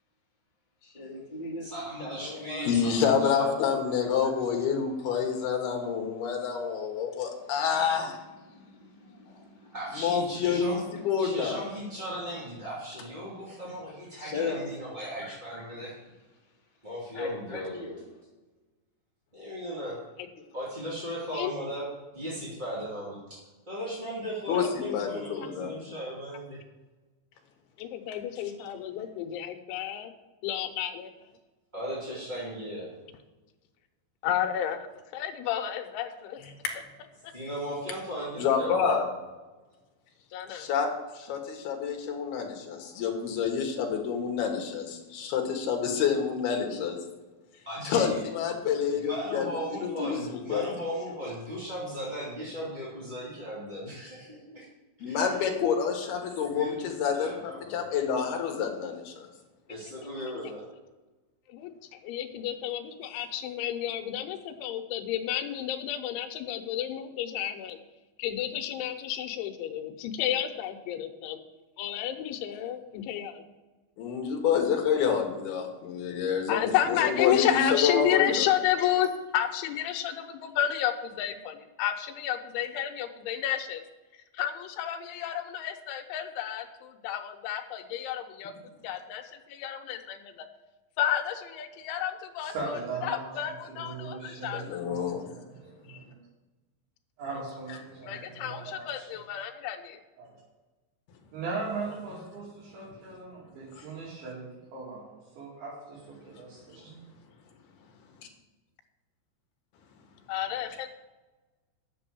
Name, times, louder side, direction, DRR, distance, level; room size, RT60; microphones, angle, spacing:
voice 1, 0.8-1.7 2.0-3.0 3.3-4.3 8.4-9.7 10.4-10.5 11.4-11.5 14.2-14.6 15.2-15.6 17.1-18.0, left 3 dB, 25° left, -4 dB, 0.9 m, -39 dB
voice 2, 1.6-3.4 9.7-10.8 11.2-15.9 16.8-17.8 19.3-20.0 20.5-21.9 22.1-26.6 31.7-32.9 37.3-39.1 47.6-48.3 48.8-54.6 55.0-55.4 56.5-58.0 59.7-60.6, equal, 20° right, -7 dB, 1.2 m, -37 dB
voice 3, 2.6-8.2 10.0-11.6 24.5-24.7 24.9-25.7 28.6-28.7 36.6-36.7 38.4-39.0 40.5-40.9 41.1-47.0 47.8-49.5 49.8-50.7 55.0-59.3 74.0-78.5 78.8-78.9 94.5-95.2 98.1-98.2, left 7 dB, 65° left, 2 dB, 3.0 m, -28 dB
voice 4, 27.8-30.1 30.4-31.1 34.2-34.9 35.1-36.4 40.3-40.7 59.7-60.1 61.5-61.7 62.0-67.8 68.2-71.4 71.8-73.4 76.5-83.8 84.3-88.5 88.8-89.2 89.5-90.5 91.0-94.6 98.1-100.0 110.3-110.9, left 10 dB, 90° left, 6 dB, 3.4 m, -31 dB
voice 5, 92.4-93.4 93.7-95.7 97.2-99.1 100.2-100.3 101.3-105.0 105.4-106.0 106.3-107.0, right 4 dB, 75° right, -7 dB, 4.9 m, -39 dB
8.4 x 6.9 x 8.6 m, 1.2 s
omnidirectional pair, 5.3 m